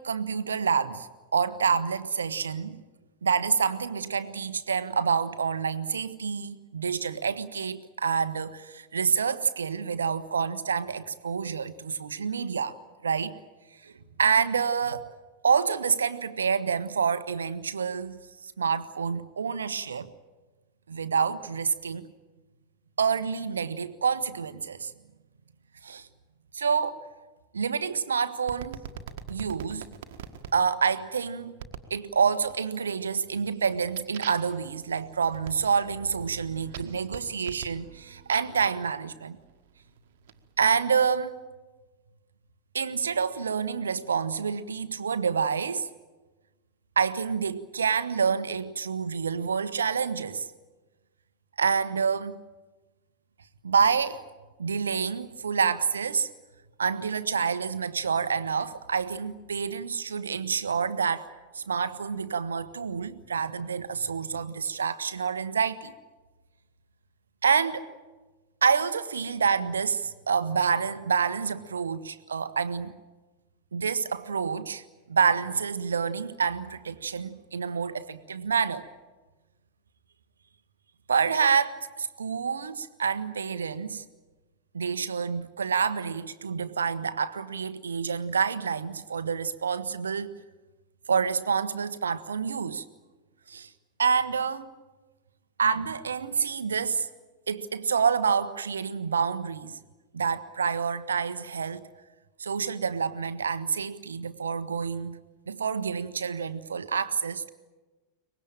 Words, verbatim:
computer labs or tablet session, that is something which can teach them about online safety, digital etiquette, and uh, research skill without constant exposure to social media, right? And uh, also, this can prepare them for eventual smartphone ownership without risking early negative consequences. So, limiting smartphone use, uh, I think it also encourages independence in other ways like problem solving, social neg- negotiation, and time management. And um, instead of learning responsibility through a device, I think they can learn it through real world challenges. And um, by delaying full access until a child is mature enough, I think parents should ensure that smartphones become a tool rather than a source of distraction or anxiety. And I also feel that this uh, balance, balanced approach, uh, I mean, this approach balances learning and protection in a more effective manner. Perhaps schools and parents they should collaborate to define the appropriate age and guidelines for the responsible for responsible smartphone use. And uh, at the end, see this it's it's all about creating boundaries that prioritize health, social development, and safety before going before giving children full access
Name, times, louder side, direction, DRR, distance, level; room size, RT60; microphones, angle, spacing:
voice 1, 0.0-2.8 3.2-12.7 13.0-13.3 13.8-13.9 14.2-15.1 15.4-20.1 20.9-22.1 23.0-24.9 25.8-26.1 26.5-27.0 27.5-28.9 29.3-29.8 30.5-31.5 31.9-39.4 40.6-41.3 42.7-45.9 47.0-50.5 51.6-52.4 53.6-54.2 54.6-56.3 56.8-61.3 61.5-65.9 67.4-67.9 68.6-72.9 73.7-74.8 75.1-78.8 81.1-84.0 84.7-90.3 91.1-92.8 93.5-93.7 94.0-94.7 95.6-97.1 97.5-99.8 100.1-101.9 102.4-105.2 105.5-107.5, right 6 dB, 70° right, 13 dB, 1.2 m, -27 dB
sound 1, 28.5-30.5 31.6-31.9 32.4-32.9 33.3-38.7 39.5-40.7, right 9 dB, 55° right, 1.7 m, -43 dB
24.0 x 21.0 x 9.0 m, 1.2 s
figure-of-eight pair, 90°, 0 cm